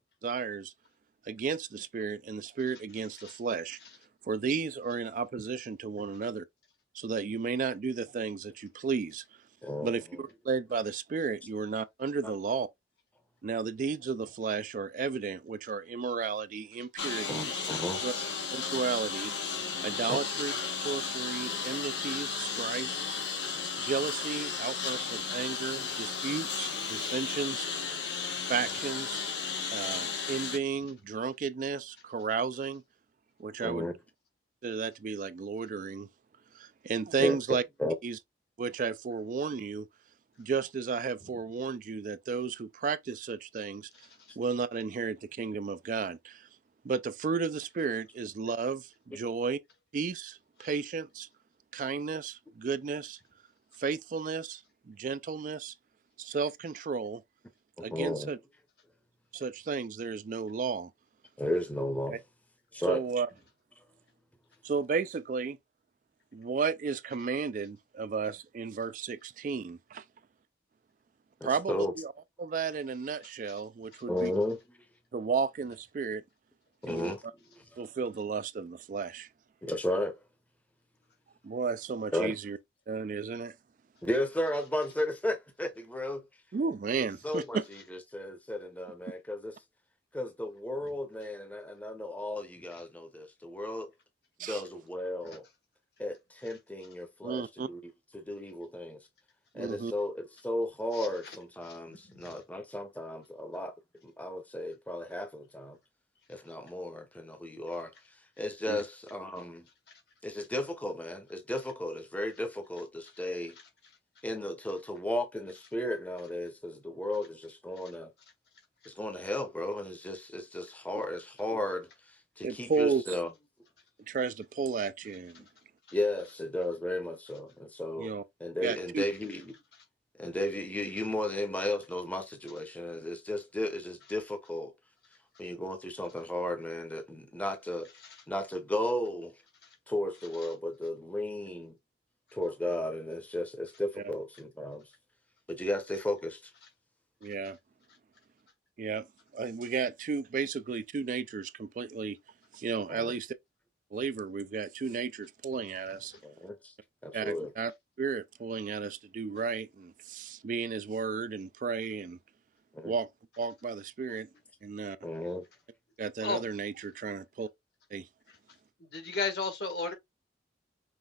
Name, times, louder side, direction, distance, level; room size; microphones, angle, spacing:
voice 1, 0.2-0.7 1.2-3.8 4.3-6.5 6.9-9.2 9.8-12.7 13.4-17.7 18.0-18.1 18.5-19.3 19.8-20.5 20.8-23.0 23.8-27.7 28.5-29.2 29.7-32.8 33.4-33.9 34.6-36.1 36.5-37.6 38.0-38.2 38.6-39.9 40.4-43.9 44.4-46.5 46.8-49.6 49.9-51.3 51.7-53.2 53.8-55.7 56.2-57.2 57.8-58.4 59.3-60.9 62.9-63.3 64.6-65.6 66.3-70.0 71.4-72.1 72.4-74.3 75.1-76.2 76.9-77.3 77.8-79.3 81.4-82.6 82.9-83.5 86.5-87.6 94.4-94.6 97.2-97.7 99.6-99.9 108.7-108.8 122.4-123.2 124.1-125.4 128.0-128.2 128.6-129.0 144.0-144.1 147.2-147.6 148.8-149.1 149.3-152.2 152.5-153.4 153.9-156.1 157.1-157.7 158.0-162.2 162.8-163.1 163.4-164.3 164.6-165.0 166.0-167.5 167.9-168.1, right 5 dB, 45° right, 0.3 m, -33 dB
voice 2, 9.6-9.9 17.3-18.3 20.1-20.2 33.6-33.9 37.2-37.4 37.8-37.9 57.8-58.3 61.4-62.2 62.7-63.0 71.4-71.9 74.1-74.6 76.8-77.2 79.6-80.2 82.1-82.4 84.0-86.3 87.2-89.6 90.1-93.9 94.4-95.4 96.0-97.8 98.1-99.0 99.5-103.8 104.0-105.8 106.3-107.9 108.4-109.7 110.2-113.6 114.2-118.1 118.9-121.9 122.4-123.3 125.9-128.1 128.4-129.5 130.2-134.7 135.4-137.9 138.3-139.3 139.9-141.8 142.3-144.9 145.5-146.5 152.9-153.1 156.2-156.7 157.0-157.5 162.7-162.9 165.0-165.4, left 1 dB, 10° left, 0.7 m, -34 dB
Engine, 17.0-30.6, left 6 dB, 80° left, 1.3 m, -34 dB
voice 3, 168.9-169.9, left 3 dB, 65° left, 1.5 m, -32 dB
5.6 x 3.1 x 2.3 m
head